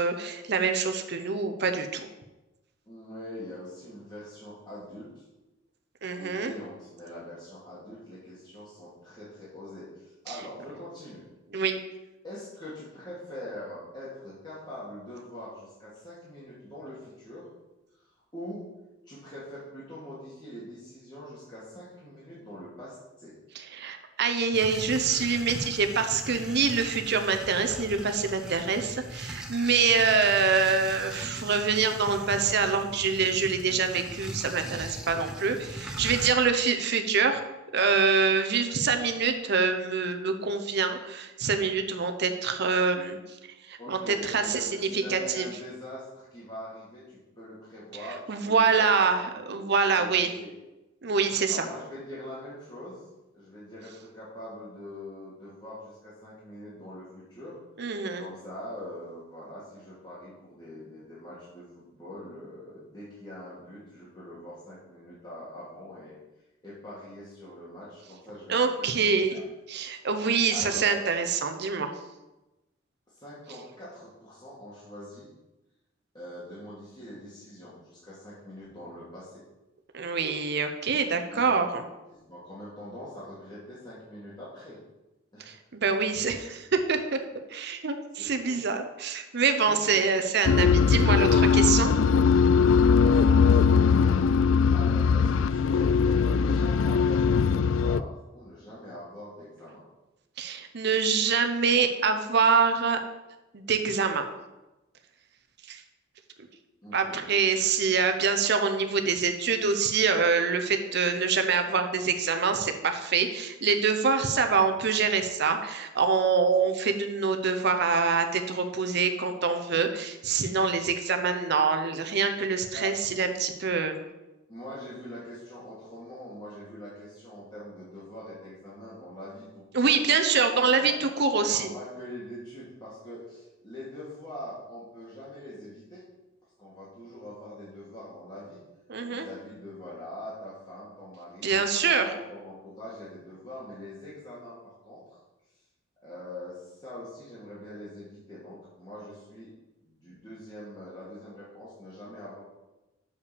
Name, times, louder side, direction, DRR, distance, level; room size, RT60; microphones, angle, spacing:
voice 1, 0.0-2.1 6.0-6.5 11.5-11.8 23.5-37.4 37.7-43.2 43.7-45.5 48.3-50.3 51.0-51.7 57.8-58.2 68.5-69.4 69.7-71.9 79.9-81.8 85.4-87.2 87.5-91.9 100.4-103.0 103.5-104.2 105.7-105.8 106.9-124.0 129.7-131.7 138.9-139.3 141.4-142.1, right 5 dB, 55° right, 6 dB, 0.8 m, -25 dB
voice 2, 2.9-5.2 6.1-11.2 12.2-17.5 18.0-18.6 19.0-23.3 43.8-49.3 49.8-50.5 51.5-53.1 53.3-57.6 58.2-66.2 66.6-69.4 70.5-71.0 73.1-75.3 76.1-79.4 81.3-81.6 82.1-84.8 85.3-85.5 88.2-88.6 89.7-90.0 92.8-94.4 94.7-99.8 106.8-107.2 122.7-123.6 124.5-129.6 129.9-130.0 130.8-136.0 136.6-138.6 139.1-145.2 146.0-149.5 149.8-152.4, left 1 dB, 20° left, -10 dB, 2.3 m, -43 dB
sound 1, 24.5-36.3, right 1 dB, 5° right, 0.7 m, -40 dB
sound 2, 90.5-98.0, left 6 dB, 75° left, 0.4 m, -21 dB
6.7 x 5.6 x 6.8 m, 1.0 s
head